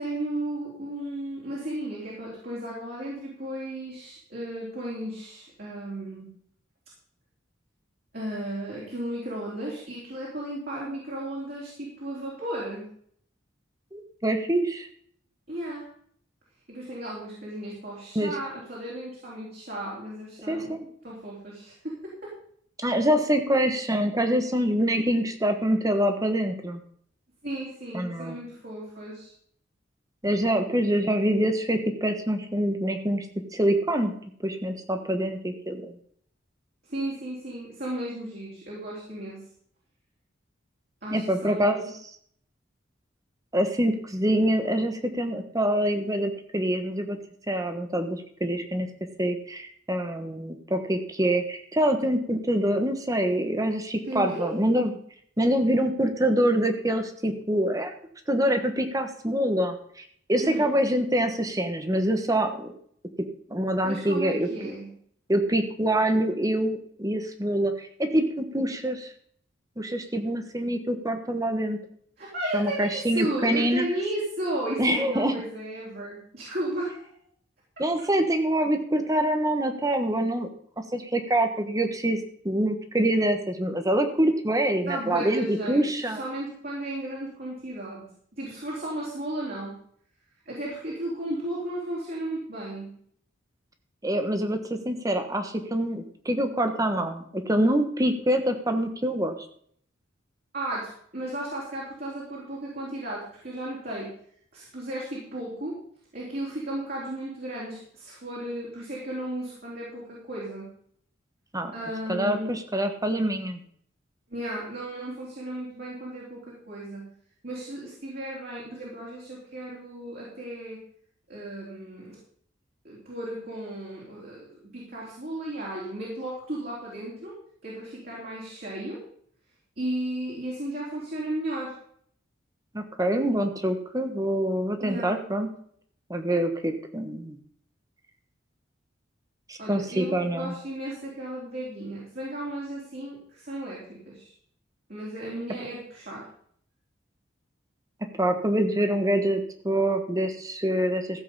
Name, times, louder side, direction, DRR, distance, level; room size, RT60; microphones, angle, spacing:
voice 1, 0.0-6.3 8.1-12.8 15.5-15.9 16.7-20.7 21.0-21.7 22.0-22.3 27.4-29.3 36.9-39.4 41.0-41.9 54.1-54.5 60.4-60.7 63.8-64.9 72.2-77.1 84.9-85.8 86.2-88.1 88.4-89.8 90.5-92.9 100.5-104.1 104.5-105.8 106.1-110.7 111.7-112.5 114.3-117.1 117.4-120.8 121.3-122.2 122.8-127.4 127.6-129.0 129.8-131.7 134.8-135.2 139.6-144.3 144.9-146.2, right 1 dB, 55° right, -6 dB, 4.2 m, -34 dB
voice 2, 13.9-14.9 18.1-18.3 20.5-20.9 22.8-26.8 27.9-28.4 30.2-33.3 33.5-34.1 34.4-35.9 41.1-41.9 43.5-47.2 47.5-48.9 49.2-55.0 55.4-57.9 58.3-62.7 63.5-64.5 65.3-69.1 69.8-71.8 72.5-73.8 74.8-75.4 77.8-80.5 80.8-86.2 94.0-99.3 111.5-111.7 112.1-113.6 132.7-135.5 136.1-137.4 139.5-140.5 148.2-151.2, right 1 dB, 20° right, 6 dB, 1.3 m, -25 dB
15.0 x 7.8 x 5.5 m, 0.62 s
head